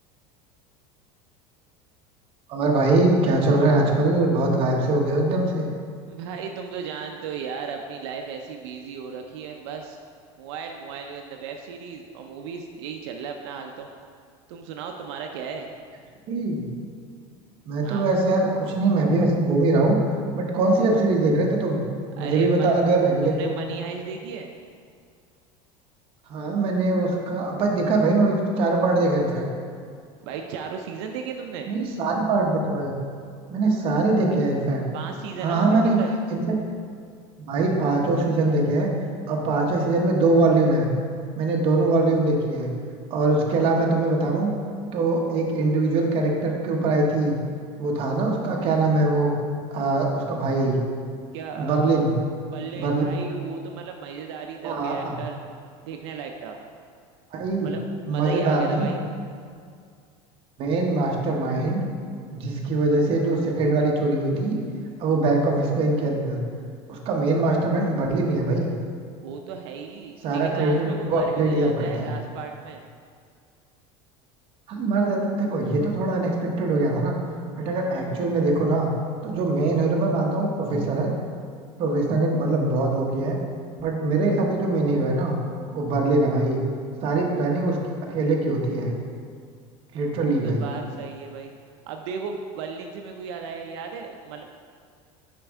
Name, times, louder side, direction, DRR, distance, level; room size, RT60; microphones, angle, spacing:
voice 1, 2.5-5.7 16.3-16.7 17.7-20.0 20.3-21.8 22.1-23.7 26.3-29.5 31.7-32.9 33.5-34.8 35.4-36.0 36.3-36.4 37.4-38.9 39.3-40.9 41.4-42.7 43.1-44.5 44.9-47.3 47.8-49.3 49.7-50.8 51.6-52.1 52.8-53.0 54.6-55.2 57.3-57.7 58.1-59.0 60.6-61.8 62.3-64.6 65.0-66.4 66.9-68.7 70.2-72.1 74.7-77.2 77.6-78.9 79.2-81.1 81.8-83.4 83.8-85.3 85.7-86.6 87.0-87.8 88.1-88.9 89.9-90.6, right 2 dB, 40° right, -1 dB, 1.0 m, -22 dB
voice 2, 6.1-10.0 10.4-13.9 14.5-15.7 17.8-18.1 22.2-22.7 23.2-24.5 30.2-31.7 34.9-36.1 51.3-52.1 52.5-55.4 55.8-56.6 57.6-57.8 58.1-59.0 69.2-72.8 77.6-77.8 90.2-91.5 91.9-94.4, right 6 dB, 85° right, 3 dB, 0.5 m, -35 dB
6.6 x 5.3 x 3.6 m, 2.1 s
cardioid pair, 155°, 14 cm